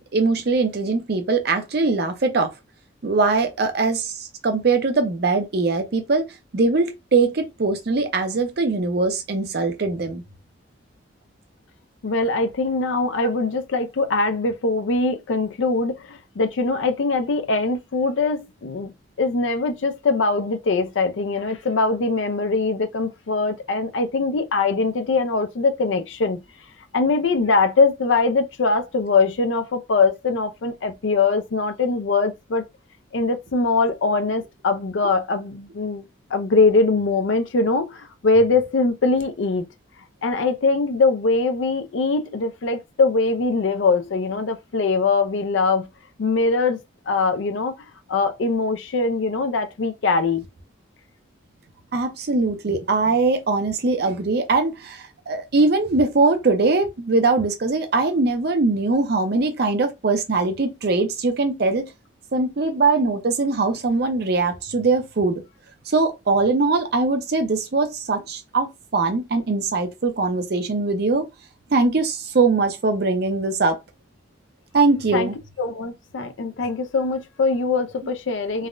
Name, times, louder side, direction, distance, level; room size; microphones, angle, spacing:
voice 1, 0.1-2.5 3.0-6.2 6.5-10.2 51.9-61.8 62.3-65.4 65.9-71.3 71.7-73.8 74.7-75.3, right 3 dB, 55° right, 0.6 m, -21 dB
voice 2, 12.0-26.4 26.9-32.6 33.1-36.0 36.3-39.6 40.2-45.9 46.2-47.8 48.1-50.4 75.1-75.3 75.6-78.7, left 3 dB, 85° left, 0.5 m, -22 dB
3.4 x 2.1 x 2.4 m
head